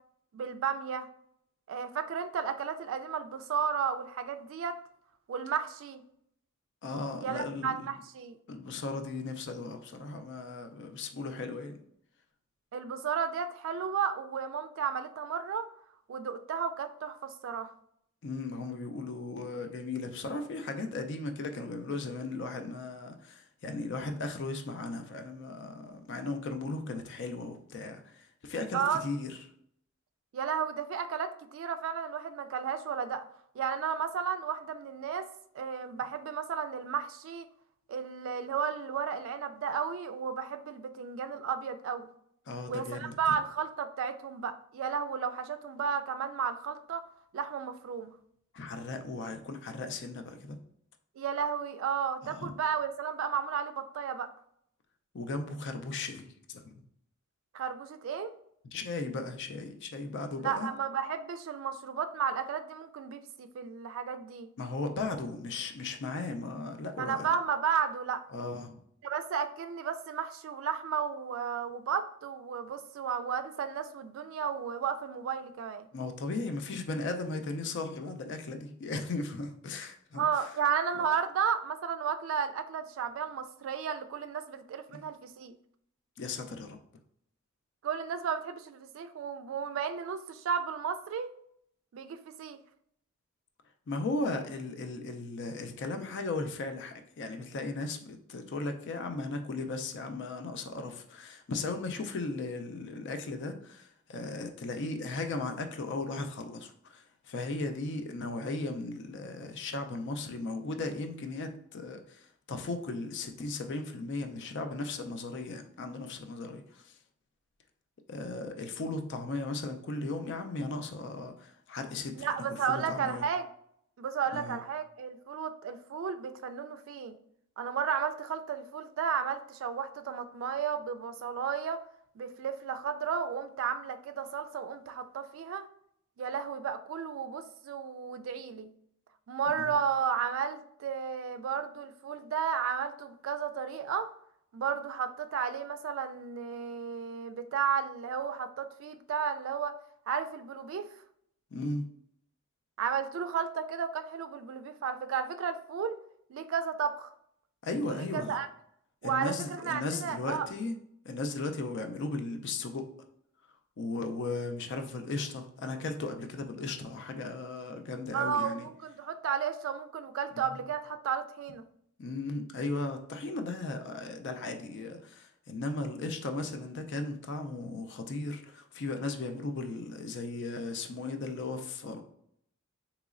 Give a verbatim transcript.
بالبامية. آه، فاكر انت الاكلات القديمة، البصارة والحاجات ديت، والمحشي. اه يا لا لازم مع ال- المحشي. البصارة دي نفسي ادوقها بصراحة، ما بس بيقولوا حلوة يعني. البصارة ديت حلوة، ومامتي عملتها مرة ودقتها وكانت تحفة الصراحة. امم هم بيقولوا جميلة بصراحة. في حاجات قديمة كده كانوا بيعملوها زمان، الواحد ما يعني الواحد آخره يسمع عنها فعلا، ما... مع إنهم كانوا بيقولوا كانت حلوة وبتاع. في أكلات اه كتير. يا لهوي، ده في اكلات كتيره فعلا الواحد ما كلهاش ولا ده. يعني انا مثلا واحده من الناس آه، بحب مثلا المحشي، ال- اللي هو الورق العنب ده قوي، وبحب البتنجان الابيض قوي. اه ده ويا سلام جامد ده. بقى على الخلطه بتاعتهم بقى، يا لهوي لو حشتهم بقى كمان مع الخلطه لحمه مفرومه. حراق، وهيكون حراق سنة بقى كده. يا لهوي اه، تاكل اه، بقى ويا سلام بقى معمول عليه بطايه بقى. وجنبه خربوش. خربوشة ايه؟ شاي بقى، شاي شاي بعده لا بقى. ما بحبش المشروبات مع الاكلات دي، ممكن بيبسي في الحاجات دي. ما هو بعده مش مش معاه، ما لا ما انا هو. فاهمه بعده لا. اه. بس اكلني بس محشي ولحمه و- وبط وبص و- وانسى الناس والدنيا ووقف الموبايل كمان. ما هو طبيعي، مفيش بني آدم هيتنيه صاحي بعد الأكلة دي يعني ف... اه يعني انا النهارده مثلا واكله الاكله الشعبيه المصريه اللي كل الناس بتتقرف منها، الفسيخ. يا ساتر يا رب. كل الناس ما بتحبش الفسيخ، وبما ان نص الشعب المصري بيجيب فسيخ. ما هو ال ال ال الكلام حاجة والفعل حاجة، يعني بتلاقي ناس بتقول لك يا عم هناكل ايه بس يا عم ناقص قرف. بس أول ما يشوف ال ال الأكل ده، آه تلاقيه هجم على الأكل وأول واحد خلصه. فهي دي نوعية من ال- الشعب المصري موجودة، يمكن هي ت- تفوق الستين سبعين في المية من الشعب، نفس النظرية يعني عنده نفس النظرية. آه الفول والطعمية مثلا كل يوم يا عم يا ناقصة حرق صدري لا ناكل بس فول هقول لك على وطعمية. حاجه، بص هقول لك على اه. حاجه، الفول والت- الفول بيتفننوا فيه. انا مره عملت خلطه الفول ده، عملت شوحت طماطمايه ببصلايه بفلفله خضراء، وقمت عامله كده صلصه وقمت حاطاه فيها. يا لهوي بقى كل وبص وادعيلي. مره مم. عملت آه، برضو الفول ده عملته بكذا طريقه. برضو حطيت عليه مثلا آه، بتاع اللي هو حطيت فيه بتاع اللي هو عارف البلوبيف. مم. عملت له خلطة كده وكان حلو بالبلوبيف. على فكرة على فكرة الفول ليه كذا طبخ ايوه وليه كذا ايوه. أكل. وعلى الناس فكرة احنا الناس عندنا اه. دلوقتي الناس دلوقتي بقوا بيعملوه بال- بالسجق، و- ومش عارف بالقشطه. انا اكلته قبل كده بالقشطه، حاجه جامده قوي اه يعني. وممكن تحط عليه قشطة، ممكن وكلته قبل كده تحط عليه طحينة. مم. ايوه الطحينه ده ده العادي. انما القشطه مثلا ده كان طعمه خطير. في بقى ناس بيعملوه بال زي اسمه ايه ده اللي هو في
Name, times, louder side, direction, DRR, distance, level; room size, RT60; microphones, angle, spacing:
voice 1, 0.3-1.1 1.7-4.8 5.3-6.0 7.2-8.4 12.7-15.7 16.1-17.7 28.7-29.0 30.3-33.2 33.6-35.3 35.5-37.5 37.9-42.1 42.7-47.0 47.3-48.1 51.2-54.3 57.5-58.3 60.4-64.5 67.0-68.2 69.0-75.9 80.1-85.6 87.8-91.3 91.9-92.6 122.1-123.5 124.0-127.2 127.6-131.8 132.2-135.7 136.2-138.7 139.3-144.1 144.5-149.8 150.1-150.9 152.8-156.0 156.3-157.1 157.9-158.5 159.0-160.5 168.1-171.6, right 7 dB, 65° right, 10 dB, 0.3 m, -33 dB
voice 2, 6.8-7.9 8.5-11.8 18.2-29.4 42.5-43.1 48.5-50.6 52.2-52.5 55.1-56.7 58.7-60.7 64.6-67.3 68.3-68.8 75.9-80.3 84.9-85.0 86.2-86.8 93.9-117.0 118.1-123.2 124.3-124.6 139.6-139.7 151.5-151.8 157.6-158.3 159.0-160.7 161.0-162.9 163.8-168.7 170.4-170.6 172.0-182.0, left 3 dB, 60° left, 6 dB, 0.4 m, -36 dB
4.0 x 2.9 x 2.4 m, 0.69 s
head